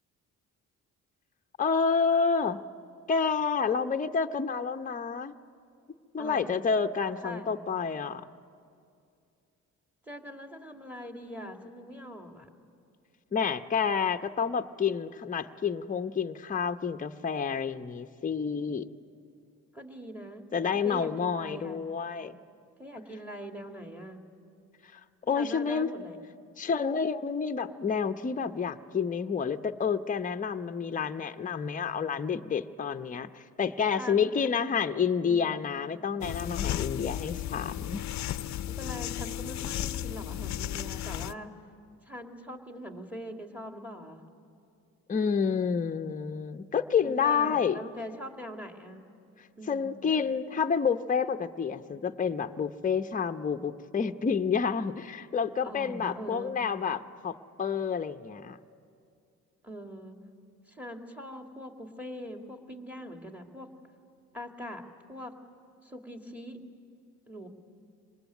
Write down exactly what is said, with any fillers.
เออแกเราไม่ได้เจอกันนานแล้วนะเมื่อไหร่อะไรจะเจอกันคใช่รั้งต่อไปอ่ะเจอกันแล้วจะทำอะไรดีอ่ะฉันนึกไม่ออกอ่ะแหมแกก็ต้องแบบกินนัดกินคงกินข้าวกินกาแฟอะไรอย่างงี้สิก็ดีนะจะได้แกอยากกินอะไรเมามอยด้อ่ะวยแกอยากกินอะไรแนวไหนอ่ะโอ้ยฉันไม่ฉันน่ะได้หมดเลยฉันเลยยังไม่มีแบบแนวที่แบบอยากกินในหัวเลยแต่เออแกแนะนำมันมีร้านแนะนำไหมอ่ะเอาร้านเด็ดๆตอนเนี้ยแต่แกฉันฉันไม่กินอาหารอินเดียนะไม่ต้องแนะนำอาหารอินเดียให้ฉัน ไม่เป็นไรฉันก็ไม่ค่อยได้กินหรอกอาหารอินเดียแต่ว่าฉันชอบกินอาหารบุฟเฟ่ต์แกชอบหรือเปล่าอ่ะอืมก็กินได้ บุฟเฟ่ต์อะแล้วแกชอบแนวไหนอ่ะอืฉันมกินถ้าเป็นบุฟเฟ่ต์ปกติอะฉันจะเป็นแบบบุฟเฟ่ต์ชาบูบุฟเฟ่ต์ปิ้งย่างแล้วก็อ๋อเป็นแบบเออพวกแนวแบบคอปเปอร์อะไรเงี้ยเออฉันชอบพวกบุฟเฟ่ต์พวกปิ้งย่างเหมือนกันนะพวกอากาศพวกซูกิชิหนู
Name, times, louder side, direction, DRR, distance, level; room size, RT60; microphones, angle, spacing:
voice 1, 1.6-2.6 3.1-5.3 6.1-8.2 13.3-18.9 20.5-22.4 24.9-25.0 25.3-25.9 26.6-38.0 45.1-47.8 49.7-58.6, left 6 dB, 25° left, 7 dB, 0.8 m, -29 dB
voice 2, 6.2-6.6 7.2-7.6 10.1-12.5 19.7-21.8 22.8-24.2 25.3-26.2 33.9-34.5 35.2-35.6 38.7-41.5 42.0-44.2 47.0-49.0 49.6-50.0 55.6-56.6 59.6-60.2 60.7-63.7 64.3-64.8 65.1-65.3 65.8-66.6 67.3-67.5, equal, 5° right, 3 dB, 2.3 m, -42 dB
sound 1, 36.2-41.3, left 12 dB, 65° left, 0.6 m, -34 dB
25.0 x 19.5 x 9.3 m, 2.4 s
cardioid pair, 90°, 30 cm